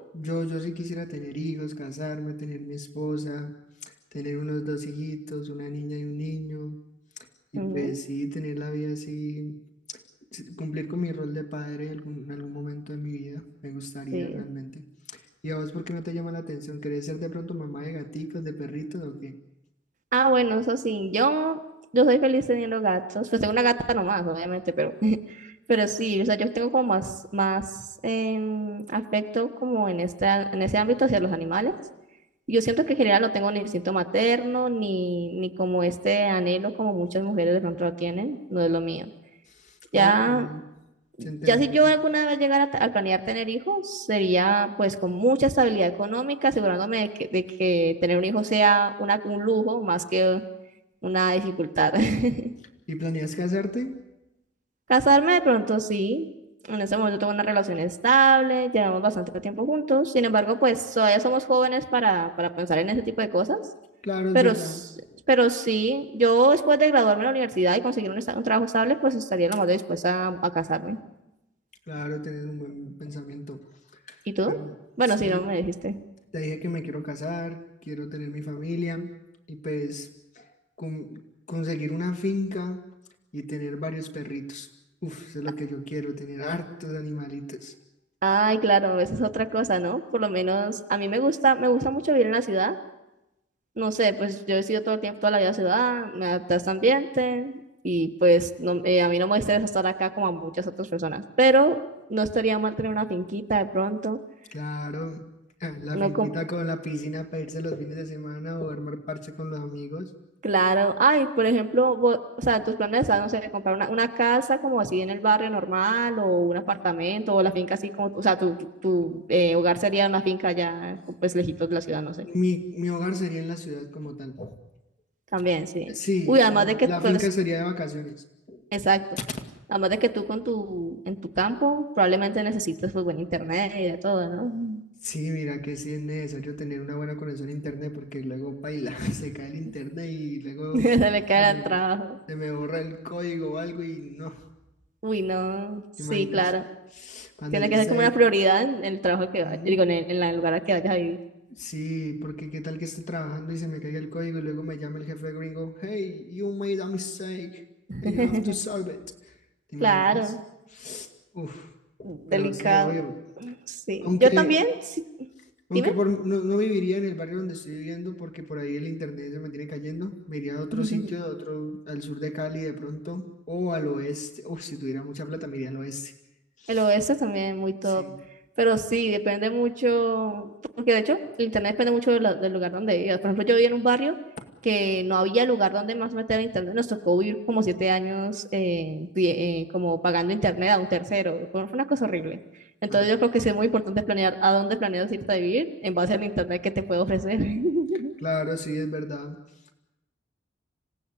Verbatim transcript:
Yo, yo sí quisiera tener hijos, casarme, tener mi esposa, tener unos dos hijitos, una niña y un niño, y Ujú. pues sí, tener la vida así, sí, cumplir con mi rol de padre en algún, en algún momento de mi vida, me gustaría Sí. realmente. ¿Y a vos por qué no te llama la atención? ¿Querés ser de pronto mamá de gaticos, de perritos o qué? Ah, bueno, eso sí, yo, yo soy feliz teniendo gatos. Pues tengo una gata nomás, obviamente, pero, pero sí, o sea, yo tengo como más, más em, afecto como en, esta, en ese ámbito hacia los animales. Yo siento que en general no tengo ni instinto materno, ni, ni como este anhelo como muchas mujeres de pronto lo tienen, no es lo mío. Ok, Ya, se ya si yo entiende. alguna vez llegara a, a planear tener hijos, sería pues con mucha estabilidad económica, asegurándome de que, de que tener un hijo sea una, un lujo más que una dificultad. ¿Y planeas casarte? Casarme de pronto sí. En este momento tengo una relación estable, llevamos bastante tiempo juntos. Sin embargo, pues todavía somos jóvenes para, para pensar en ese tipo de cosas. Claro, es Pero, verdad. s- pero sí, yo después de graduarme de la universidad y conseguir un, esta- un trabajo estable, pues estaría lo más dispuesta a, a casarme. Claro, tienes un buen pensamiento. ¿Y tú? Pero Bueno, sí, no me sí, dijiste. te dije que me quiero casar, quiero tener mi familia y pues con- conseguir una finca y tener varios perritos. Uf, eso es lo que yo quiero, tener hartos animalitos. Ay, claro, esa es otra cosa, ¿no? Por lo menos a mí me gusta, me gusta mucho vivir en la ciudad. No sé, pues yo he sido todo el tiempo, toda la vida ciudad, me adapté a este ambiente y pues no- eh, a mí no me interesa estar acá como a muchas otras personas, pero no estaría mal tener una finquita de pronto, Claro, la no finquita con, con la piscina para irse los fines de semana o armar parche con los amigos. claro, ay, por ejemplo, vos- o sea, tus planes están, no sé, comprar una, una casa como así en el barrio normal o un apartamento o la finca así como, o sea, tu, tu, tu, eh, hogar sería una finca ya pues lejitos de la ciudad, no sé, Mi, mi hogar sería en la ciudad como tal. también, sí. Uy, Sí, además de que la finca pues sería de vacaciones. exacto. Además de que tú con tu, en tu campo probablemente necesites pues buen internet y de todo, ¿no? Sí, mira que sí es necesario tener una buena conexión a internet porque luego baila, se cae el internet y luego Se me cae se el me, trabajo. se me borra el código o algo y no, Uy, no. ¿te Sí, imaginas? claro. Cuando Tiene que ser como una dice, prioridad en el trabajo que vayas, digo, en ujú, el, en la- el lugar al que vayas a vivir. sí, porque qué tal que esté trabajando y se me caiga el código y luego me llama el jefe gringo, hey, you made a mistake and you have to solve it. ¿Te imaginas? Claro, Uf, pero sí, delicado. obvio. Sí. Yo también, Aunque sí. Aunque Dime. por, no, no viviría en el barrio donde estoy viviendo porque por ahí el internet se me tiene cayendo. Me iría a otro sitio, a otro, al sur de Cali de pronto, o al oeste. Uf, si tuviera mucha plata, me iría al oeste. El oeste también muy top. Sí, Pero sí, depende mucho, porque de hecho el internet depende mucho de la- del lugar donde vivas. Por ejemplo, yo vivía en un barrio que no había lugar donde más meter internet. Nos tocó vivir como siete años eh, di- eh, como pagando internet a un tercero. Fue fue una cosa horrible. Entonces yo creo que sí es muy importante planear a dónde planeas irte a vivir en base al internet que te puede ofrecer. claro, sí, es verdad.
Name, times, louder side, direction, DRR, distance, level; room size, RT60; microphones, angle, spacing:
voice 1, 0.1-3.5 3.8-6.8 7.5-9.6 9.9-10.0 10.3-14.8 15.1-19.3 39.6-40.6 41.2-41.9 52.9-53.9 64.0-64.8 71.9-73.6 74.1-74.2 74.5-74.7 75.2-75.5 76.3-77.6 77.9-79.1 79.5-80.1 80.4-80.5 80.8-81.2 81.5-82.8 83.3-84.7 85.0-87.7 104.5-105.2 105.6-110.1 116.7-116.8 122.2-124.6 125.9-128.2 128.5-128.6 135.0-140.9 141.4-141.8 142.3-144.4 146.0-146.5 147.0-148.1 149.4-149.8 151.5-157.6 158.0-159.0 159.7-160.2 160.7-161.1 161.3-161.7 162.0-163.1 164.0-164.5 165.7-176.1 176.6-176.8 177.8-178.1 192.9-193.0 198.2-199.4, left 1 dB, 45° left, 7 dB, 2.2 m, -32 dB
voice 2, 7.6-8.0 14.1-14.4 20.1-21.6 21.9-27.6 28.0-31.8 32.5-39.0 39.9-40.5 41.2-50.4 51.0-52.5 54.9-56.3 56.7-63.6 64.3-64.5 65.3-71.0 74.3-74.6 75.0-76.0 88.2-92.8 93.8-97.6 97.8-101.8 102.1-104.2 105.9-106.3 110.4-118.6 118.8-122.3 125.3-125.9 126.3-127.2 128.7-129.0 129.7-134.8 140.7-142.2 145.0-145.8 146.1-146.6 147.5-151.2 157.9-158.6 159.8-160.4 162.0-162.9 163.4-163.6 163.9-164.7 165.2-165.3 165.7-165.9 170.7-171.1 176.7-178.0 178.6-184.1 184.6-192.4 192.8-198.1, right 3 dB, 45° right, 6 dB, 1.5 m, -23 dB
26.5 x 17.5 x 8.5 m, 0.91 s
head